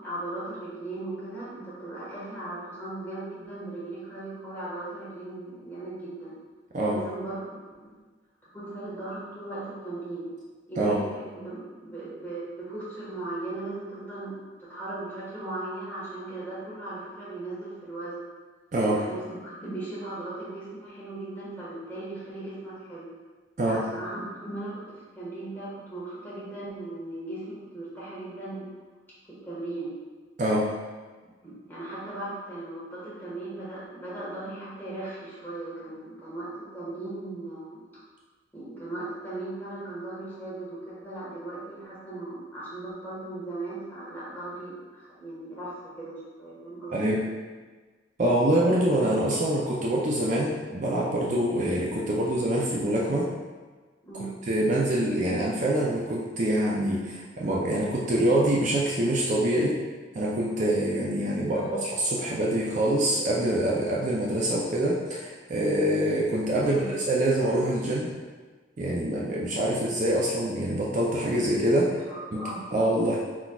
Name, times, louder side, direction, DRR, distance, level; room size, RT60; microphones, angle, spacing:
voice 1, 0.0-6.4 6.9-7.9 8.4-10.3 10.7-11.0 11.3-18.2 18.8-23.1 23.7-28.7 29.3-29.9 31.4-37.8 38.5-47.1 54.0-54.4 61.5-61.8 66.6-67.0 72.0-72.6, right 2 dB, 10° left, -10 dB, 1.5 m, -38 dB
voice 2, 30.4-30.7 46.9-47.2 48.2-53.3 54.5-59.8 60.1-68.1 68.8-71.9 72.3-72.4 72.7-73.3, right 1 dB, 40° right, -4 dB, 0.4 m, -25 dB
4.4 x 4.1 x 2.3 m, 1.4 s
head